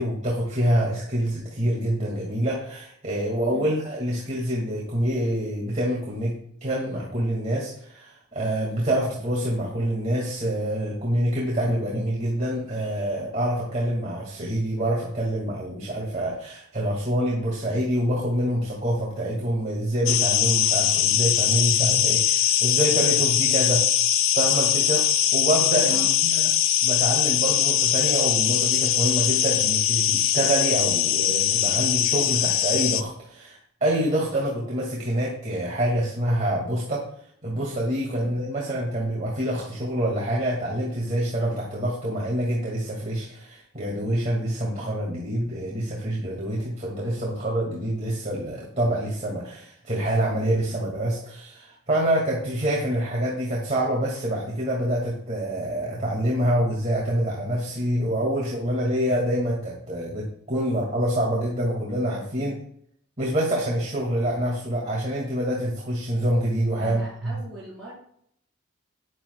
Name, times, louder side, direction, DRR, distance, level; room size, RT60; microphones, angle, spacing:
voice 1, 0.0-23.8 24.4-26.5 26.8-37.1 37.4-62.6 63.2-67.3, right 1 dB, 35° right, -4 dB, 2.1 m, -26 dB
sound 1, 20.1-33.0, left 11 dB, 75° left, 0.6 m, -21 dB
voice 2, 66.8-67.9, right 1 dB, ahead, -11 dB, 4.2 m, -41 dB
13.0 x 9.8 x 2.3 m, 0.67 s
head